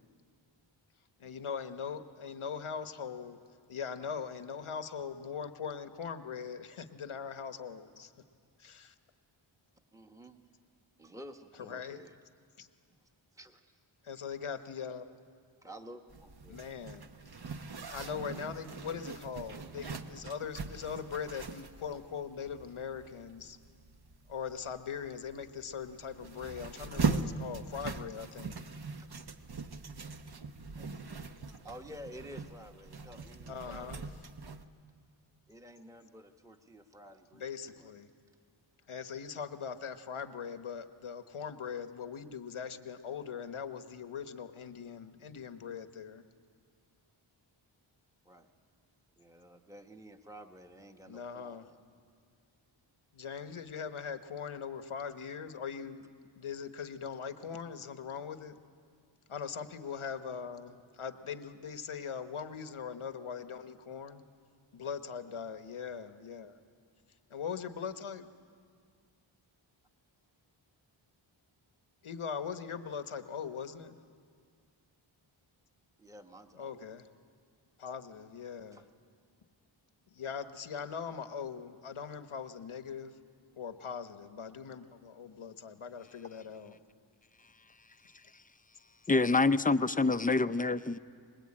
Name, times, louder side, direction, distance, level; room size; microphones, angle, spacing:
voice 1, 1.2-3.4 3.7-8.1 8.6-8.9 11.6-12.0 12.6-12.7 14.0-15.1 16.5-17.1 17.8-23.6 24.3-28.6 33.5-34.0 37.3-38.1 38.9-46.3 51.1-51.7 53.1-56.1 56.4-58.6 59.3-64.2 64.7-66.6 67.3-68.3 72.0-74.0 76.5-77.1 77.8-78.8 80.1-83.1 83.5-86.8, left 6 dB, 85° left, 1.2 m, -41 dB
voice 2, 9.9-10.4 11.0-12.2 12.9-13.0 13.3-13.8 15.6-16.6 29.0-29.1 30.4-30.5 30.8-30.9 31.3-34.2 35.5-37.9 48.2-48.5 49.2-51.8 76.0-76.8 78.7-78.8, equal, 5° right, 1.2 m, -51 dB
Zipper (clothing), 16.1-34.6, right 4 dB, 50° right, 1.1 m, -41 dB
voice 3, 88.0-88.4 89.1-91.0, left 3 dB, 15° left, 0.6 m, -27 dB
24.5 x 21.0 x 8.6 m
wide cardioid pair, 90°, 48 cm